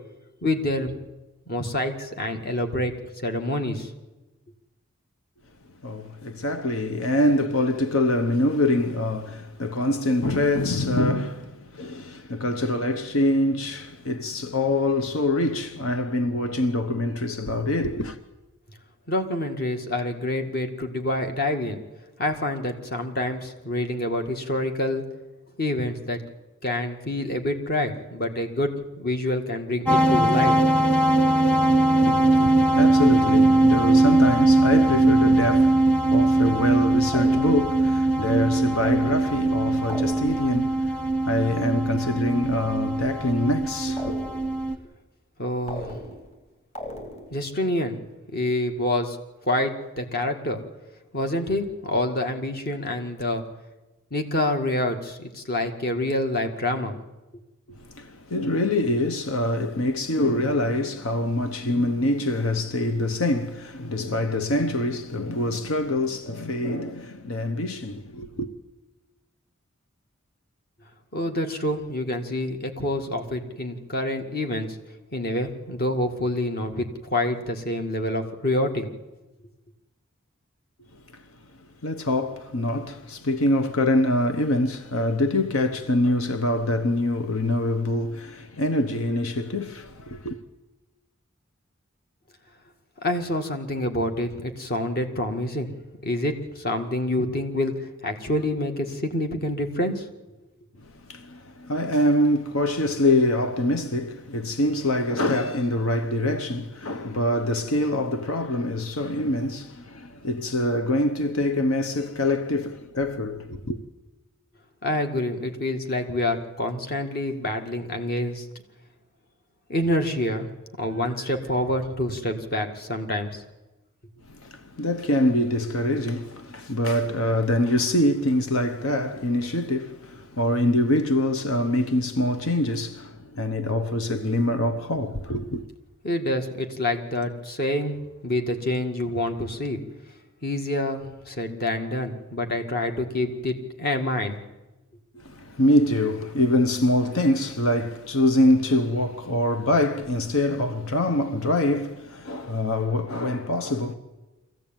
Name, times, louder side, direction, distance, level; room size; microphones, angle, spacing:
voice 1, 0.4-1.0 1.5-3.9 19.1-21.8 22.2-25.0 25.6-26.2 26.6-28.7 29.0-30.5 45.4-46.0 47.3-48.0 48.3-49.2 49.4-50.6 51.1-53.4 54.1-57.0 71.1-74.8 75.1-78.9 93.0-95.7 96.0-100.1 114.8-118.4 119.7-120.5 120.8-123.4 136.0-137.9 138.2-139.8 140.4-144.4, left 1 dB, 50° left, 2.0 m, -27 dB
voice 2, 5.8-18.2 32.0-44.2 57.7-68.5 81.1-81.2 81.8-90.4 100.8-113.8 124.3-135.7 145.1-153.9, left 1 dB, 85° left, 1.1 m, -24 dB
sound 1, 29.9-44.7, right 2 dB, 5° left, 1.3 m, -20 dB
sound 2, 37.1-37.8 38.8-39.6 39.9-40.6 44.0-44.7 45.7-46.4 46.8-47.5, left 1 dB, 30° left, 2.6 m, -38 dB
23.0 x 15.5 x 9.0 m
head